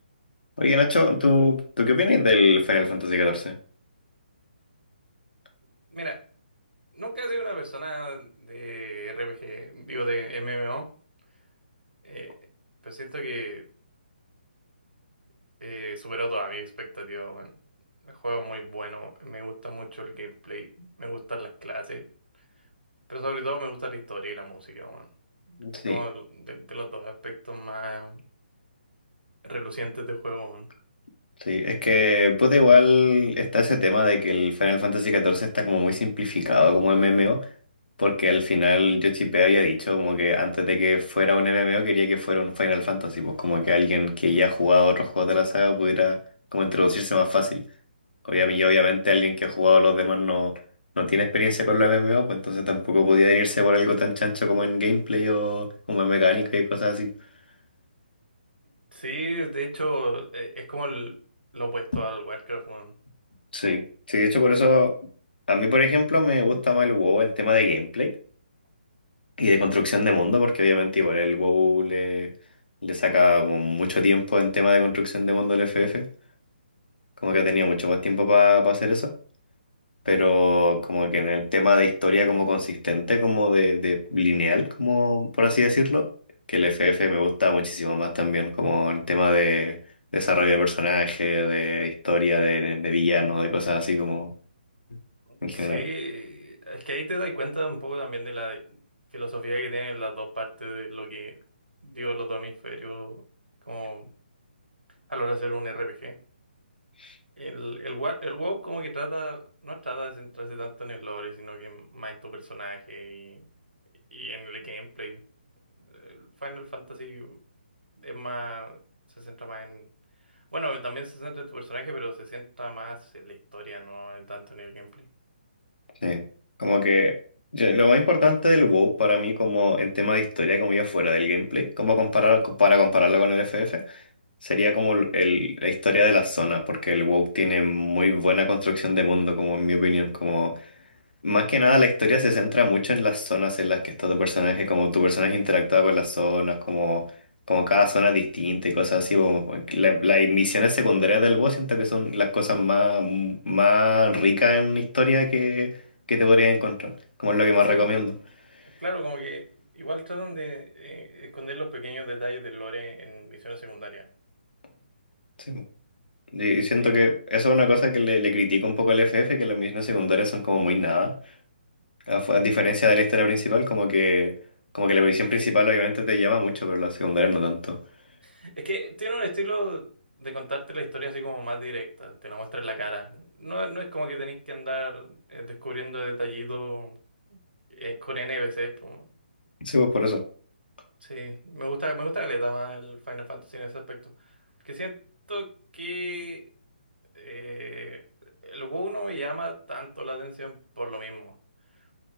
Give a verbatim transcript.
Oye, Nacho, ¿tú, ¿tú qué opinas del Final Fantasy catorce? Mira, nunca he sido una persona de R P G, digo de M M O, eh, pero siento que eh, superó toda mi expectativa, weón. El juego es muy bueno, me gusta mucho el gameplay, me gustan las clases, pero sobre todo me gusta la historia y la música, weón. Es como Sí. de, de los dos aspectos más relucientes del juego, weón. Sí, es que puta igual está ese tema de que el Final Fantasy catorce está como muy simplificado como M M O, porque al final Yoshi-P había dicho como que antes de que fuera un M M O quería que fuera un Final Fantasy, pues como que alguien que ya ha jugado otros juegos de la saga pudiera como introducirse más fácil. Obvia- Y obviamente alguien que ha jugado los demás no, no tiene experiencia con los M M O, pues entonces tampoco podía irse por algo tan chancho como en gameplay o como en mecánica y cosas así. Sí, de hecho, eh, es como el- lo opuesto al Warcraft, weón. Sí, sí, de hecho por eso a mí por ejemplo me gusta más el WoW en tema de gameplay y de construcción de mundo porque obviamente igual el WoW le, le saca como mucho tiempo en tema de construcción de mundo al F F, como que ha tenido mucho más tiempo para hacer eso, pero como que en el tema de historia como consistente, como de, de lineal, como por así decirlo, que el F F me gusta muchísimo más también, como el tema de desarrollo de personaje, de historia, de, de villanos, de cosas así como en general. Sí, es que ahí te das cuenta un poco también de la filosofía que tienen las dos partes de lo que digo los dos hemisferios como a la hora de hacer un R P G. El, el, wa- el WoW como que trata, no trata de centrarse tanto en el lore, sino que más en tu personaje y, y en el gameplay. El Final Fantasy es más, se centra más en, bueno, también se centra en tu personaje, pero se centra más en la historia, no en tanto en el gameplay. Sí, como que yo- lo más importante del WoW para mí como en tema de historia, como ya fuera del gameplay, como comparar, para compararlo con el F F, sería como el, la historia de la zona, porque el WoW tiene muy buena construcción de mundo, como en mi opinión, como más que nada la historia se centra mucho en las zonas en las que está tu personaje, como tu personaje interactúa con las zonas, como, como cada zona es distinta y cosas así, como la- las misiones secundarias del WoW siento que son las cosas más, más ricas en historia que, que te podrías encontrar, como es lo que más Sí, recomiendo. claro, como que igual tratan de eh, esconder los pequeños detalles del lore en misiones secundarias. Sí. Y siento Y que eso es una cosa que le, le critico un poco al F F, que las misiones secundarias son como muy nada. A a diferencia de la historia principal, como que, como que la misión principal obviamente te llama mucho, pero la secundaria no tanto. es que tiene un estilo de contarte la historia así como más directa, te lo muestra en la cara. No, no es como que tenéis que andar eh, descubriendo detallitos eh, con N P Cs. po. Sí, pues por eso. Sí, me gusta, me gusta caleta más el Final Fantasy en ese aspecto. Porque siento que eh, el WoW no me llama tanto la atención por lo mismo.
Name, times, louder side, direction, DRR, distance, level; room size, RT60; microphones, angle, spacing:
voice 1, 0.6-3.6 25.6-26.0 31.5-37.4 38.0-46.2 46.5-47.6 48.3-50.5 51.0-57.1 63.5-63.8 64.1-64.9 65.5-68.1 69.4-72.3 72.8-76.0 77.2-79.1 80.1-86.1 86.5-89.8 90.1-94.3 95.4-95.8 107.0-107.1 126.0-126.2 126.6-127.2 127.5-133.8 134.4-140.5 141.2-147.0 147.5-155.7 156.1-156.9 157.2-158.1 165.5-165.6 166.3-171.1 172.1-174.3 174.7-177.8 189.6-190.2, left 3 dB, 70° left, 3 dB, 0.7 m, -22 dB
voice 2, 6.9-10.9 12.0-12.3 12.8-13.6 15.6-17.5 18.0-20.7 21.0-22.1 23.1-25.1 25.5-28.2 29.4-30.7 58.9-61.2 61.5-62.9 95.3-98.8 99.1-101.4 101.8-103.2 103.7-104.1 105.1-106.2 107.4-113.5 114.1-115.2 115.8-117.4 118.0-118.8 119.2-119.9 120.5-125.1 157.7-158.0 158.8-159.5 159.7-164.1 166.8-167.0 175.2-175.5 178.2-179.9 180.2-187.0 187.3-187.4 187.7-189.0 191.0-194.0 194.6-195.0 195.3-195.5 195.7-196.4 197.1-198.0 198.4-201.3, right 1 dB, 85° right, 2 dB, 0.8 m, -33 dB
2.3 x 2.2 x 3.4 m, 0.43 s
figure-of-eight pair, 140°, 5 cm